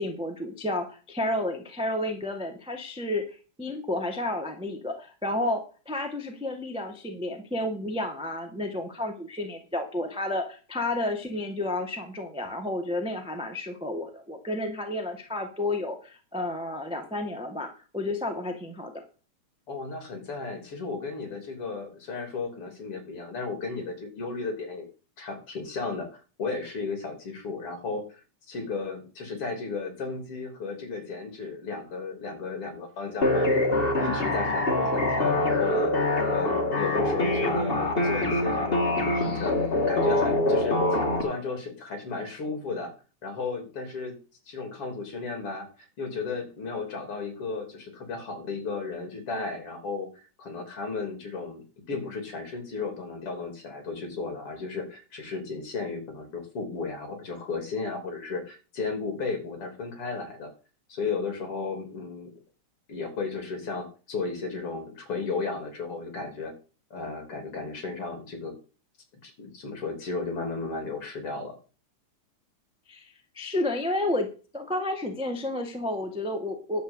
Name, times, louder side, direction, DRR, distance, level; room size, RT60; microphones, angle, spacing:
voice 1, 0.0-3.2 3.6-17.7 17.9-18.9 72.9-74.3 74.5-76.8, left 1 dB, 5° right, 3 dB, 1.0 m, -31 dB
voice 2, 19.7-24.9 25.2-28.2 28.5-33.5 34.0-35.9 36.3-42.9 43.2-44.2 44.5-50.1 50.4-60.5 60.9-62.3 62.9-66.5 66.9-68.5 69.2-71.6, left 4 dB, 45° left, 4 dB, 3.9 m, -34 dB
sound 1, 33.2-41.2, left 2 dB, 20° left, 2.1 m, -24 dB
11.5 x 5.0 x 8.0 m, 0.35 s
omnidirectional pair, 3.5 m